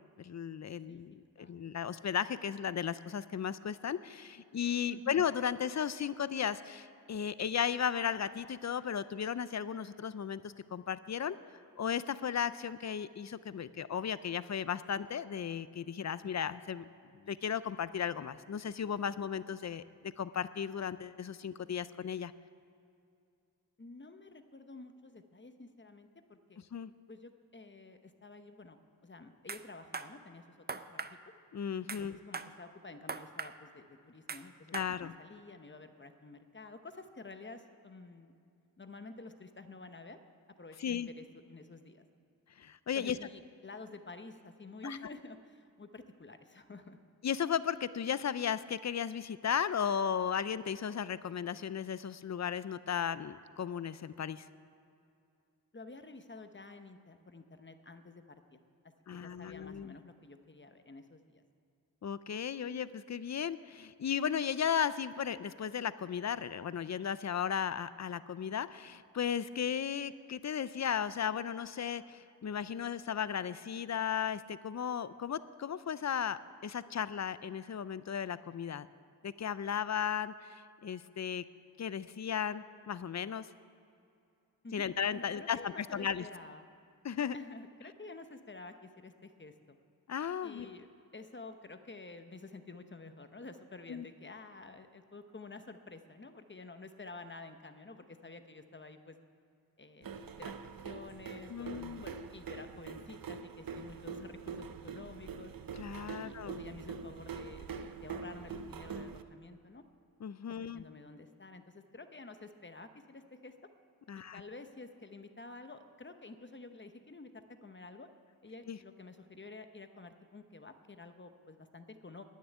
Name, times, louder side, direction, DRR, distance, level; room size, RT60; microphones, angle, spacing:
voice 1, 0.2-11.4 11.8-16.9 17.1-22.3 26.7-26.9 31.5-32.2 34.7-35.1 40.8-41.1 42.6-43.2 44.8-45.0 47.2-54.5 59.1-59.9 62.0-78.9 79.2-81.4 81.8-83.5 84.7-86.2 87.0-87.4 90.1-90.7 93.9-94.0 101.5-102.0 105.8-106.6 110.2-110.8 114.1-114.4 118.7-118.8, left 8 dB, 50° left, 15 dB, 0.5 m, -35 dB
voice 2, 0.9-1.7 4.9-5.2 23.8-26.6 27.1-28.8 29.0-30.4 30.7-31.2 32.0-38.3 38.8-40.2 40.6-42.0 42.9-47.0 55.7-58.6 59.1-61.4 84.6-84.8 85.1-86.7 87.3-89.8 90.4-99.2 99.8-100.1 100.4-105.5 106.2-109.8 110.6-113.5 114.3-117.3 117.6-118.1 118.4-122.2, left 3 dB, 30° left, 8 dB, 0.8 m, -50 dB
sound 1, 29.5-29.6 29.9-30.1 30.7-31.1 31.9-32.0 32.3-32.5 33.1-33.5 34.3-34.4 34.7-34.9, right 4 dB, 30° right, 0.5 m, -39 dB
sound 2, 100.0-109.2, right 6 dB, 75° right, 0.7 m, -44 dB
9.9 x 9.5 x 9.7 m, 2.6 s
wide cardioid pair, 80°, 35 cm